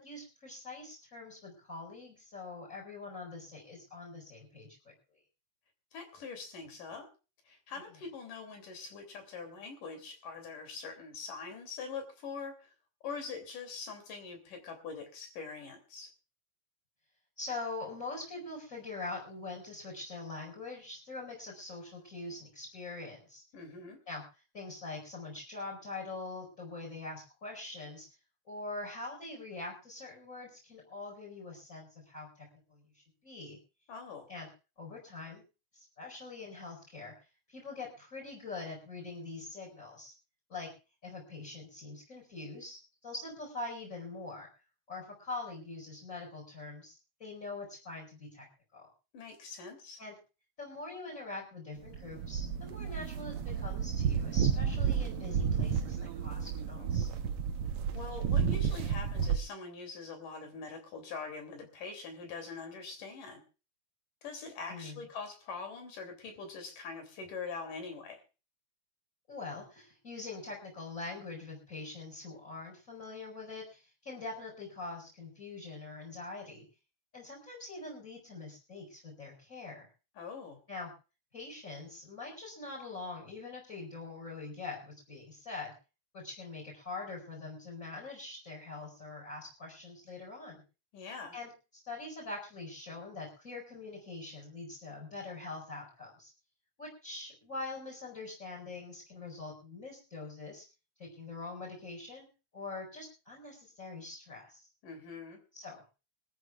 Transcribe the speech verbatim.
use precise terms with colleagues so everyone on the sa- is on the same page quickly. That clears things up. How do Mhm. people know when to switch up their language? Are there certain signs they look for, or is it just something you pick up with experience? So, most people figure out when to switch their language through a mix of social cues and experience. Hmm. Now, things like someone's job title, the way they ask questions, or how they react to certain words can all give you a sense of how technical you should be. Oh, And over time, especially in healthcare, people get pretty good at reading these signals. Like if a patient seems confused, they'll simplify even more. Or if a colleague uses medical terms, they know it's fine to be technical. makes sense. And the more you interact with different groups, the more natural it becomes to you, especially in busy places like hospitals. Well, what usually happens is someone uses a lot of medical jargon with a patient who doesn't understand. Does it actually Mm. cause problems, or do people just kind of figure it out anyway? Well, using technical language with patients who aren't familiar with it can definitely cause confusion or anxiety, and sometimes even lead to mistakes with their care. Oh, Now, patients might just nod along even if they don't really get what's being said, which can make it harder for them to manage their health or ask questions later on. yeah. And studies have actually shown that clear communication leads to better health outcomes, which, while misunderstandings can result in missed doses, taking the wrong medication, or just unnecessary stress. Hmm. So,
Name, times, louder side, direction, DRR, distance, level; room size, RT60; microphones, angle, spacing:
voice 1, 0.0-4.9 17.4-23.4 24.1-24.2 24.5-28.1 28.5-33.6 34.3-34.5 34.8-35.4 35.7-37.1 37.5-40.1 40.5-40.7 41.0-44.5 44.9-48.5 48.7-48.9 50.0-50.1 50.6-57.1 64.7-65.0 69.3-76.7 77.1-79.9 80.7-80.9 81.3-85.7 86.1-90.6 91.3-91.5 91.8-96.3 96.8-100.6 101.0-102.2 102.5-104.7 105.5-105.8, left 3 dB, 20° left, -4 dB, 5.0 m, -43 dB
voice 2, 5.9-7.1 7.5-12.7 13.0-16.1 23.5-24.0 33.9-34.3 49.1-50.0 57.9-63.4 64.2-68.2 80.2-80.6 90.9-91.4 104.8-105.4, left 5 dB, 75° left, 5 dB, 4.5 m, -43 dB
sound 1, 51.9-59.4, right 7 dB, 65° right, 1.5 m, -31 dB
25.0 x 14.0 x 2.4 m, 0.33 s
omnidirectional pair, 3.7 m